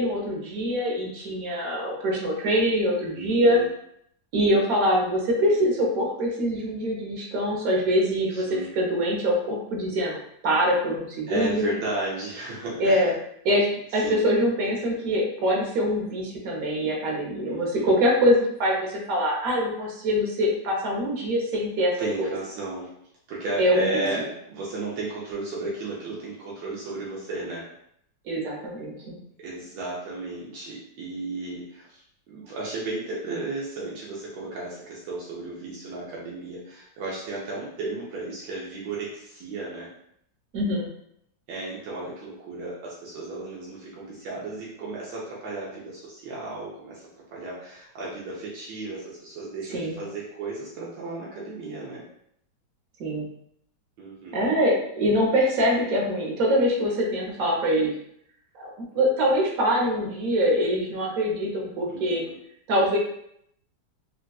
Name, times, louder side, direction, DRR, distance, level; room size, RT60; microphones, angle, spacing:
voice 1, 0.0-3.6 4.3-10.2 10.4-11.7 12.8-13.1 13.4-21.9 22.2-22.3 23.6-24.0 28.3-29.2 40.5-40.9 49.7-50.0 53.0-53.3 54.3-57.9 58.5-58.6 58.9-62.2 62.7-63.0, equal, 60° right, -1 dB, 1.1 m, -24 dB
voice 2, 3.1-3.7 8.3-8.7 11.3-13.1 14.0-14.3 17.5-18.0 22.0-22.9 23.3-27.7 29.4-32.0 32.3-39.9 41.5-52.0 54.0-54.4 61.9-62.3, right 2 dB, 85° right, -6 dB, 1.4 m, -34 dB
3.9 x 2.2 x 2.3 m, 0.72 s
omnidirectional pair, 2.0 m